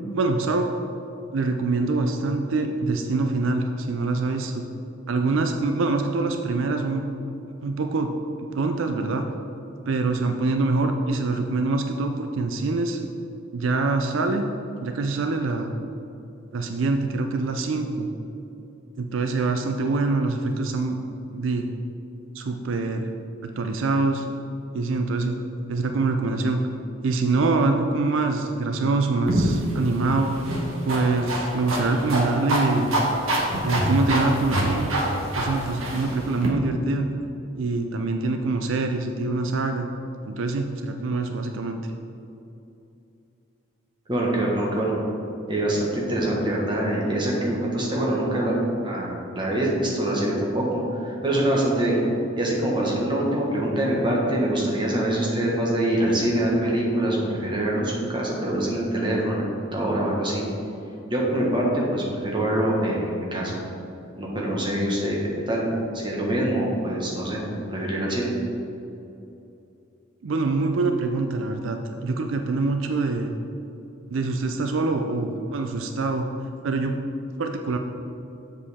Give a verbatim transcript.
Bueno, Sao le recomiendo bastante Destino Final, si no las ha visto. Algunas, bueno, más que todas las primeras son un poco tontas, ¿verdad? Pero se van poniendo mejor y se las recomiendo más que todo porque en cines ya sale, ya casi sale la, la siguiente, creo que es la cinco. Entonces se ve bastante bueno, los efectos están súper actualizados. Y sí, entonces esa era como recomendación. Y si no, algo como más gracioso, más animado, pues me gustaría recomendarle Cómo te llamas. Es una película muy divertida y también tiene como series y tiene una saga. Entonces sí, será como eso básicamente. Qué bueno, qué bueno, qué bueno. Y bastante interesante, ¿verdad? Y ese que cuántos temas nunca la, la, la había visto, la serie tampoco. Pero suena bastante bien. Y así como para hacer una última pregunta de mi parte, me gustaría saber si usted es más de ir al cine a ver películas o prefiere verlo en su casa, tal vez en el teléfono, en la computadora o algo así. Yo por mi parte, pues prefiero verlo en mi casa. No, pero no sé usted qué tal, si es lo mismo, pues no sé, prefiero ir al cine. Bueno, muy buena pregunta, la verdad. Yo creo que depende mucho de, de si usted está solo o, bueno, su estado. Pero yo particularmente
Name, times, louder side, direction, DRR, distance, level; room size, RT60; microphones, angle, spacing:
voice 1, 0.1-0.7 1.3-4.7 5.1-7.0 7.6-8.1 8.4-9.3 9.9-13.0 13.5-14.4 14.8-15.8 16.5-18.1 19.0-21.0 21.3-21.7 22.3-23.1 23.4-24.3 24.7-25.4 25.7-26.6 27.0-30.3 30.8-32.9 33.6-34.9 35.4-37.1 37.6-39.9 40.3-41.9 70.2-73.3 74.1-76.3 76.6-77.0 77.4-77.8, right 3 dB, 75° right, 5 dB, 0.4 m, -24 dB
sound 1, 29.3-36.5, right 1 dB, 90° right, 1.2 m, -26 dB
voice 2, 44.1-44.9 45.5-48.6 48.8-52.0 52.4-59.4 59.7-60.4 61.1-63.6 64.2-65.2 65.5-65.6 65.9-67.4 67.7-68.3, right 1 dB, 25° right, -3 dB, 1.3 m, -24 dB
7.4 x 6.4 x 3.5 m, 2.8 s
head